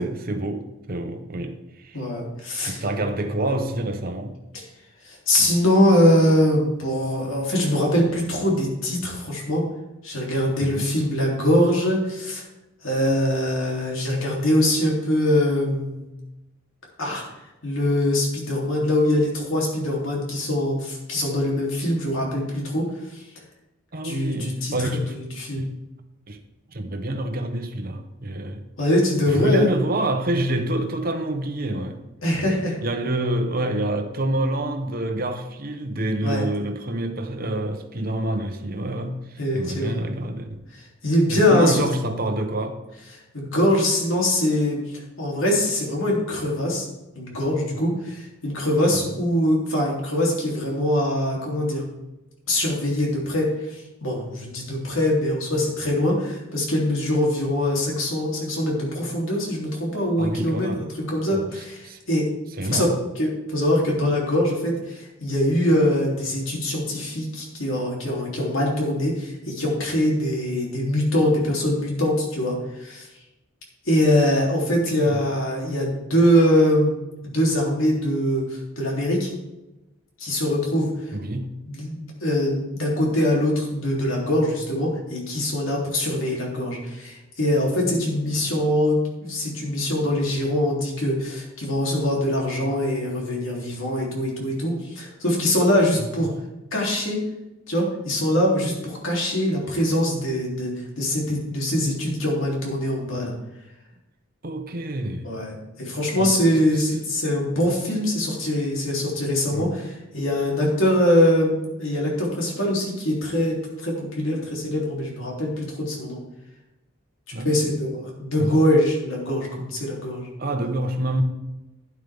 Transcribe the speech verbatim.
C'est beau, c'est beau, oui. Ouais. T'as regardé quoi aussi récemment? Sinon, euh, bon, en fait, je me rappelle plus trop des titres, franchement. J'ai regardé le film La Gorge. Euh, j'ai regardé aussi un peu euh, ah, le Spider-Man, là où il y a les trois Spider-Man qui sont, qui sont dans le même film. Je me rappelle plus trop Ah du, du oui, ouais, titre du, je- du film. je- j'aimerais bien le regarder celui-là. Euh, Ouais, tu Je devrais, voulais le hein. voir, après je l'ai to- totalement oublié, ouais. Il y a le, ouais, il y a Tom Holland, euh, Garfield et Ouais, le, le premier per- euh, Spider-Man aussi, ouais, ouais. J'aimerais bien le effectivement. regarder. Il est Et bien, hein, sinon, George, ça parle de quoi? gorge, sinon c'est... En vrai, c'est c'est vraiment une crevasse. Une gorge, du coup. Une crevasse Ouais. où... Enfin, une crevasse qui est vraiment à... Comment dire? Surveiller de près. Bon, je dis de près, mais en soi, c'est très loin. Parce qu'elle mesure environ à cinq cents cinq cents mètres de profondeur, si je ne me trompe pas, ou un Ah oui, quand kilomètre, un même. truc comme ça. C'est Et c'est il faut énorme. savoir que, faut savoir que dans la gorge, en fait, il y a eu euh, des études scientifiques qui ont, qui ont, qui ont mal tourné et qui ont créé des, des mutants, des personnes mutantes, tu vois. Et euh, en fait, il y a, il y a deux, deux armées de, de l'Amérique qui se retrouvent Oui. euh, d'un côté à l'autre de, de la gorge, justement, et qui sont là pour surveiller la gorge. Et euh, en fait, c'est une mission, c'est une mission dans les Girons. On dit que qu'ils vont recevoir de l'argent et revenir vivants et tout et tout et tout. Sauf qu'ils sont là juste pour cacher, tu vois, ils sont là juste pour cacher la présence de, de, de, ces, de ces études qui ont mal tourné en bas, là. Ok. Ouais. Et franchement, c'est c'est- c'est un bon film, c'est sorti, c'est sorti récemment. Et il y a un acteur, euh, il y a l'acteur principal aussi qui est très, très populaire, très célèbre, mais je me rappelle plus trop de son nom. Tu peux Ah, essayer de voir. De non. Gorge, la gorge, comme c'est la gorge. Ah, de Gorge,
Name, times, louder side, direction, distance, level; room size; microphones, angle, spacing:
voice 1, 0.0-2.0 2.7-4.4 10.6-10.9 23.9-25.2 25.5-25.8 26.3-26.4 26.7-28.6 29.3-32.0 32.8-40.6 41.3-42.8 49.1-49.2 60.2-60.8 61.3-61.5 61.8-62.0 62.6-62.9 74.9-75.2 81.1-81.6 95.9-96.4 104.4-105.3 106.2-106.6 109.5-109.7 117.3-117.7 118.4-118.6 120.4-121.2, right 1 dB, 45° right, 1.0 m, -27 dB
voice 2, 1.9-2.8 5.0-9.6 10.0-12.4 12.8-16.1 17.0-17.2 17.6-22.8 23.1-23.2 24.0-25.0 25.4-25.6 28.8-29.7 32.2-32.8 36.2-36.4 39.4-40.0 40.7-41.8 43.3-46.8 47.1-51.8 52.5-61.8 62.1-62.2 62.6-62.9 63.2-73.1 73.8-76.9 77.2-79.3 80.2-80.9 81.7-96.3 96.7-97.2 97.7-103.3 105.2-113.6 113.8-116.2 117.4-120.3, left 1 dB, 65° left, 3.3 m, -23 dB
11.5 x 9.8 x 3.6 m
head